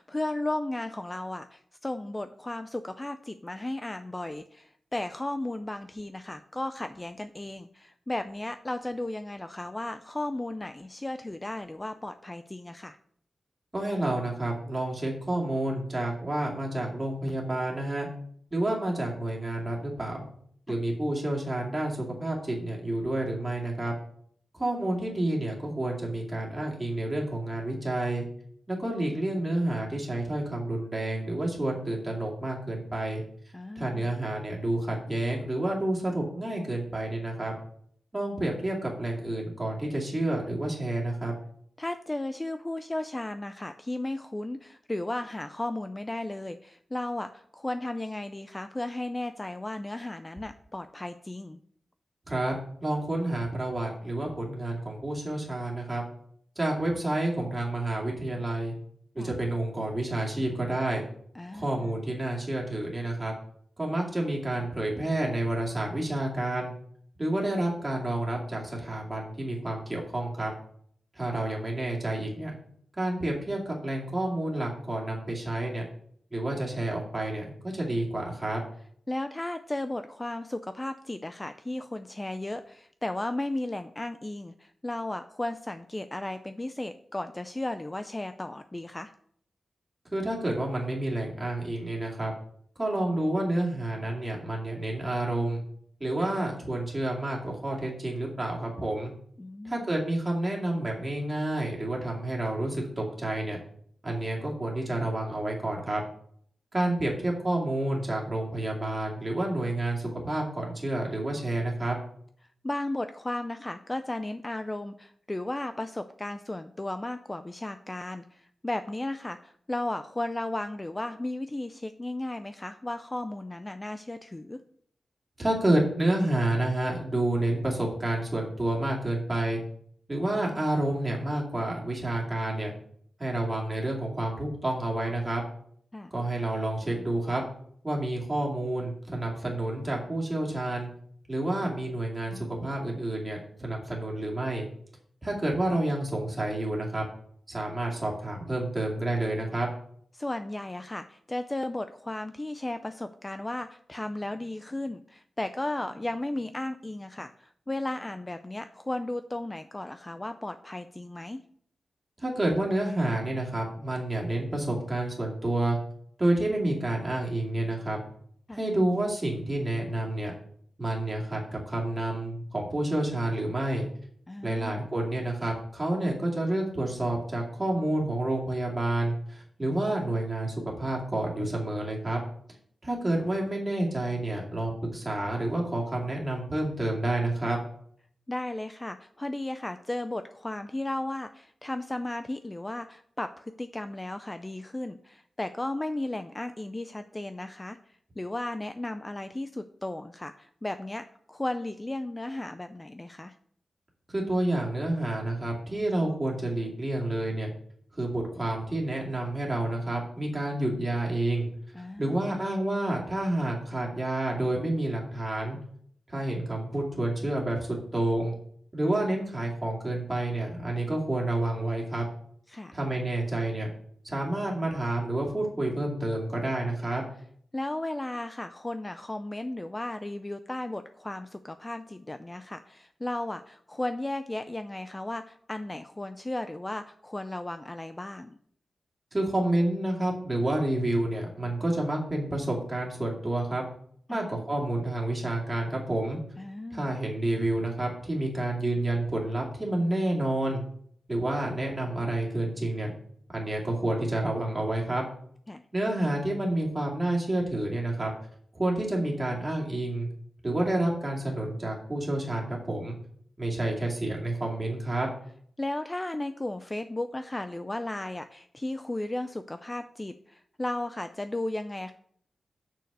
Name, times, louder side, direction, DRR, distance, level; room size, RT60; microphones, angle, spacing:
voice 1, 0.0-13.0 20.7-20.8 33.5-34.1 41.8-51.6 59.2-59.3 61.3-61.9 79.1-89.1 96.2-96.4 99.4-99.7 112.6-124.6 135.9-136.1 142.3-142.5 150.1-161.4 168.5-168.6 174.3-174.9 188.3-197.8 198.2-203.3 211.7-212.2 222.5-222.8 227.5-238.4 244.1-244.2 246.4-246.9 255.5-255.6 265.6-271.9, left 1 dB, 15° left, 9 dB, 0.4 m, -35 dB
voice 2, 13.7-18.1 18.5-20.2 20.7-24.0 24.5-28.2 28.7-33.2 33.8-37.6 38.1-41.3 52.3-56.0 56.6-58.7 59.1-61.0 61.5-63.3 63.8-66.7 67.2-70.5 71.2-72.5 73.0-75.8 76.3-77.4 77.7-78.6 90.1-92.3 92.8-95.6 96.0-99.1 99.6-103.6 104.0-106.0 106.7-111.9 125.4-129.6 130.1-132.7 133.2-135.4 136.1-137.4 137.8-140.9 141.3-144.6 145.2-147.0 147.5-149.7 162.2-165.8 166.2-168.0 168.5-170.3 170.8-173.8 174.4-182.2 182.8-187.6 204.1-207.5 207.9-211.5 212.0-215.6 216.1-218.3 218.7-222.0 222.7-223.7 224.0-227.0 239.1-243.6 244.1-246.2 246.7-250.6 251.1-252.9 253.3-255.0 255.7-258.1 258.5-260.1 260.4-262.9 263.4-265.1, right 1 dB, 20° right, -2 dB, 2.4 m, -29 dB
6.6 x 6.3 x 6.7 m, 0.63 s
wide cardioid pair, 155°, 0 cm